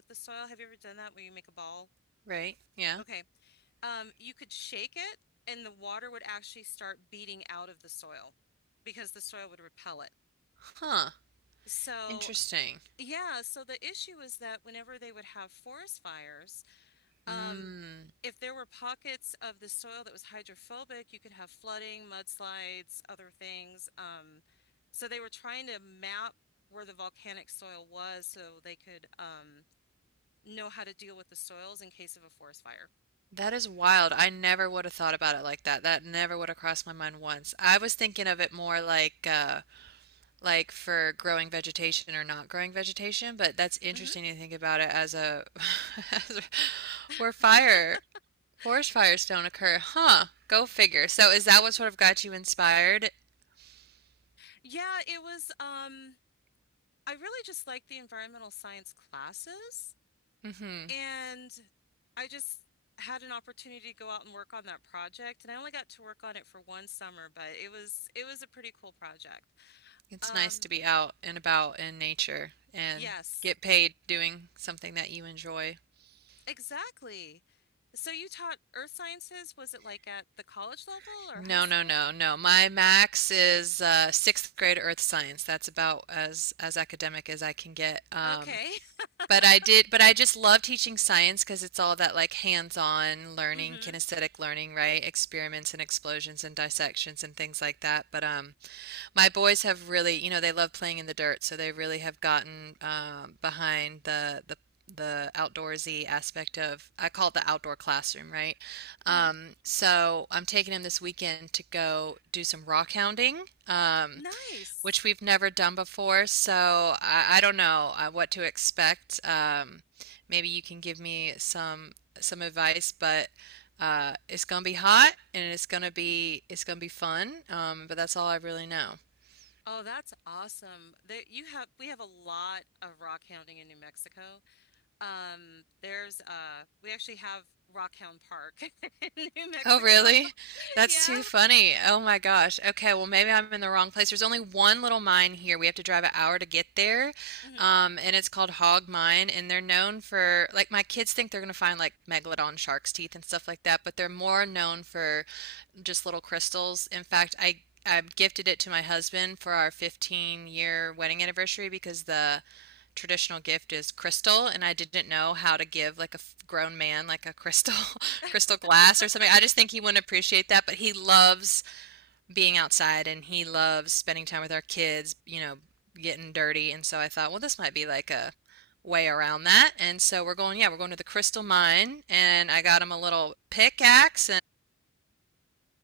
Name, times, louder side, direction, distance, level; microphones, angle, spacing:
voice 1, 0.1-1.9 3.0-5.2 5.5-8.3 8.9-10.1 11.7-12.3 13.0-16.9 17.3-17.7 18.2-24.4 24.9-26.3 26.7-29.6 30.4-32.9 43.9-44.2 47.1-47.3 48.6-49.0 54.4-56.2 57.1-59.9 60.9-61.7 62.2-62.6 63.0-70.7 72.9-73.4 76.5-77.4 77.9-82.1 88.2-89.3 93.5-94.0 109.1-109.3 114.1-114.8 129.6-134.7 135.0-139.6 140.0-140.1 140.6-141.3 147.4-147.7 168.0-168.4, left 6 dB, 55° left, 4.5 m, -41 dB
voice 2, 2.3-3.0 10.8-11.1 12.1-12.8 17.3-17.9 33.3-39.9 40.4-48.0 48.6-53.1 60.4-60.9 70.3-73.0 73.4-75.8 81.4-88.4 89.3-104.4 105.0-114.2 114.9-121.9 122.2-129.0 139.6-140.3 140.8-157.6 157.8-162.7 163.0-166.2 166.5-172.0 172.3-175.6 176.0-178.3 178.8-184.4, right 8 dB, 50° right, 0.7 m, -26 dB
head